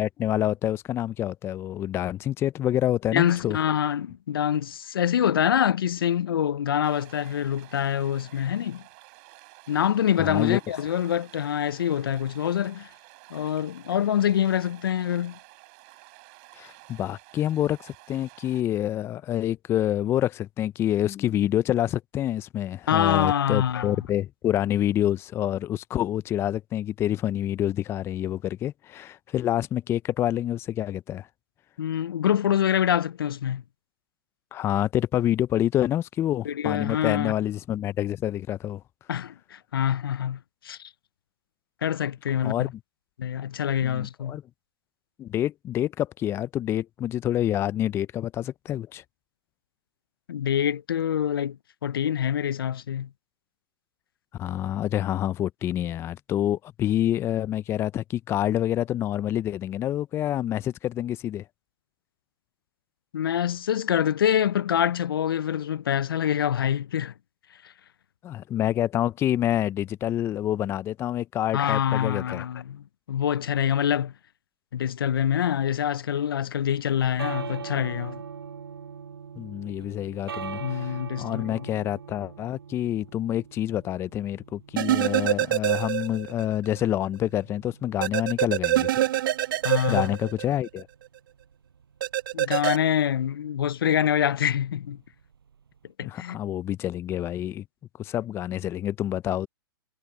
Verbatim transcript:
बैठने वाला होता है, उसका नाम क्या होता है? वो डांसिंग चेयर वगैरह होता है ना डांस, उसको। हाँ हाँ, डांस ऐसे ही होता है ना कि सिंग वो गाना बजता है फिर रुकता है वो, उसमें है नहीं। नाम तो नहीं पता हाँ मुझे वो बस। कैजुअल, बट हाँ ऐसे ही होता है कुछ बहुत सारे। और और कौन से गेम रख सकते हैं अगर? बाकी हम वो रख सकते हैं कि अ, एक अ, वो रख सकते हैं कि उसकी वीडियो चला सकते हैं इसमें, अ, तो फ्लोर हाँ पे पुरानी वीडियोस, और उसको वो चिढ़ा सकते हैं कि तेरी फनी वीडियोस दिखा रहे हैं ये वो करके। फिर लास्ट में केक कटवा लेंगे उससे, क्या कहता है? ग्रुप फोटोज वगैरह भी डाल सकते हैं उसमें। हाँ तेरे पास वीडियो पड़ी तो है ना उसकी, वो वीडियो है, पानी में तैरने हाँ। वाली जिसमें मेंढक जैसा दिख रहा था वो। हाँ हाँ हाँ, कर सकते हैं और मतलब, अच्छा लगेगा हम्म, उसको। और डेट डेट कब की है यार? तो डेट मुझे थोड़ा याद नहीं है, डेट का बता सकता है कुछ? डेट लाइक फोर्टीन है मेरे हिसाब से। हाँ अरे हाँ हाँ, फोर्टीन ही है यार। तो अभी अ, मैं कह रहा था कि कार्ड वगैरह तो नॉर्मली दे देंगे ना, वो क्या मैसेज कर देंगे सीधे? मैसेज कर देते पर कार्ड छपाओगे फिर उसमें पैसा लगेगा भाई फिर। अ, मैं कहता हूँ कि मैं डिजिटल वो बना देता हूँ एक कार्ड टाइप का, क्या कहता है? हाँ, वो अच्छा रहेगा मतलब, डिजिटल वे में ना, जैसे आजकल आजकल यही चल रहा है ना, तो अच्छा लगेगा। हम्म, ये भी सही कहा तुमने। और डिजिटल मैं कह रहा था कि तुम एक चीज़ बता रहे थे मेरे को कि अ, अ, हम अ, जैसे लॉन पे कर रहे हैं तो उसमें गाने वाने का लगाएंगे फिर? गाने हाँ, का कुछ है आइडिया? गाने भोजपुरी गाने हो जाते हैं। हाँ वो भी चलेंगे भाई, कुछ सब गाने चलेंगे, तुम बताओ।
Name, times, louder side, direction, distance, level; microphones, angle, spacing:
voice 1, 0.0-3.6 10.2-10.6 16.5-31.3 34.5-38.8 42.4-42.7 43.8-44.4 45.2-49.0 54.3-61.4 68.2-72.4 79.4-88.9 89.9-90.9 96.0-97.6 98.0-99.5, left 12 dB, 20° left, 0.5 m, -27 dB
voice 2, 3.1-8.8 9.7-12.9 13.3-15.4 22.9-24.0 31.8-33.6 36.4-37.3 39.1-40.9 41.8-42.7 43.2-44.4 50.3-51.6 51.8-53.1 63.1-67.1 71.5-74.1 74.7-78.2 80.6-81.7 89.6-90.1 92.3-95.0 96.0-96.4, left 9 dB, 75° left, 0.7 m, -25 dB
Stream, 6.8-18.6, right 32 dB, 45° right, 7.4 m, -51 dB
sound 1, 76.8-95.9, right 7 dB, 80° right, 5.8 m, -42 dB
sound 2, 84.8-86.4 86.8-86.9 88.0-90.8 92.0-92.8, right 13 dB, 60° right, 1.3 m, -25 dB
hypercardioid pair, 120°, 12 cm